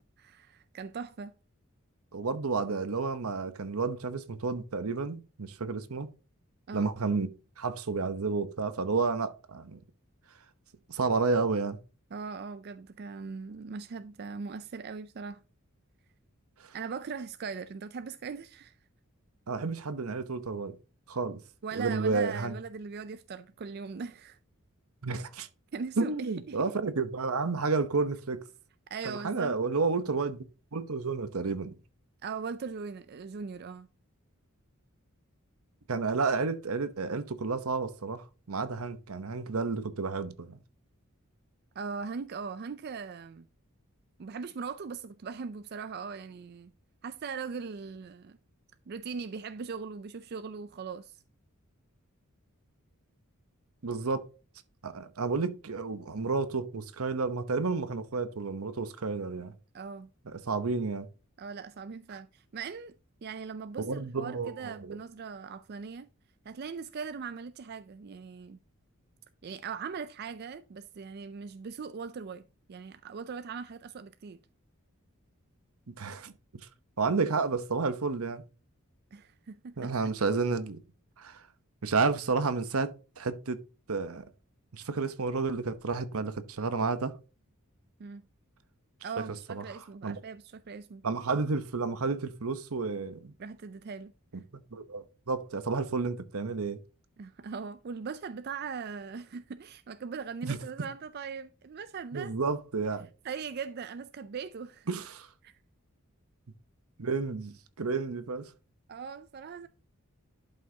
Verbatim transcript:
كان تحفة. وبرضه بعد اللي هو ما كان الواد مش عارف اسمه تود تقريبا، مش فاكر اسمه، اه. لما كان حبسه بيعذبه وبتاع، فاللي هو انا يعني صعب عليا قوي يعني. اه اه بجد كان مشهد مؤثر قوي بصراحة. انا بكره سكايلر، انت بتحب سكايلر؟ انا ما بحبش حد من عيلة وولتر وايت خالص ولا غير ولا هانك. الولد اللي بيقعد يفطر كل يوم ده؟ كان اسمه اه ايه؟ فاكر اهم حاجه الكورن فليكس. ايوه كان حاجه، بالظبط. واللي هو وولتر وايت، وولتر جونيور تقريبا. اه والتر جون- جونيور اه. كان لا، عيلة عيلة عيلته كلها صعبة الصراحة ما عدا هانك، يعني هانك ده اللي كنت بحبه يعني. اه هانك اه هانك آه، ما بحبش مراته بس كنت بحبه بصراحة اه يعني. حاسه راجل روتيني بيحب شغله وبيشوف شغله وخلاص. بالظبط. انا بقول لك مراته وسكايلر، ما تقريبا هم كانوا اخوات، ولا مراته وسكايلر يعني اه صعبين يعني. اه لا صعبين فعلا، مع ان يعني لما تبص وبرضه للحوار كده بنظرة عقلانية هتلاقي ان سكايلر ما عملتش حاجة يعني. يعني او عملت حاجة بس يعني مش بسوء والتر وايت، يعني والتر وايت عمل حاجات اسوأ بكتير. وعندك حق، بس صباح الفل يعني. احنا مش عايزين ال... مش عارف الصراحة من ساعة حتة آه، مش فاكر اسمه الراجل اللي كانت راحت مع اللي كانت شغالة معاه ده. مم. مش اه فاكر مش فاكرة الصراحة اسمه، لما عارفاه بس مش فاكرة اسمه. لما خدت الف... لما خدت الفلوس و راحت اديتها له. بالظبط، يا صباح الفل انت بتعمل ايه؟ اه والمشهد بتاع لما كانت بتغني له كل سنة وانت طيب، المشهد ده بالظبط يعني. سيء جدا، انا سكبيته. كرنج كرنج فشخ. اه بصراحة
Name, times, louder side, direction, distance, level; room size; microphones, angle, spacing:
voice 1, 0.0-1.3 6.7-6.9 12.1-15.4 16.7-18.8 21.6-24.4 25.1-25.2 25.7-26.7 28.9-29.6 32.2-33.9 41.7-43.5 44.2-46.7 47.0-48.4 48.9-51.2 59.7-60.1 61.4-62.9 63.2-66.1 66.4-68.6 69.4-74.4 79.1-80.1 88.0-88.2 89.0-91.0 93.4-94.1 97.2-102.3 103.2-104.9 105.4-105.5 108.9-109.7, right 5 dB, 45° right, 0.4 m, -40 dB
voice 2, 2.1-6.1 6.7-7.3 7.6-9.8 10.9-11.8 16.6-16.7 19.5-20.7 21.1-21.4 21.7-22.6 25.0-25.5 26.0-28.4 29.0-30.4 30.7-31.7 35.9-40.6 53.8-54.3 54.8-59.5 60.3-61.1 63.9-64.7 75.9-76.3 77.0-78.4 79.8-80.8 81.2-81.4 81.8-83.6 83.9-84.2 84.7-87.1 89.5-89.6 90.0-90.2 91.0-93.3 94.3-94.4 94.7-96.8 100.4-100.6 102.1-103.1 104.9-105.3 107.0-108.5, right 4 dB, 80° right, 0.9 m, -31 dB
11.5 x 5.5 x 2.8 m
head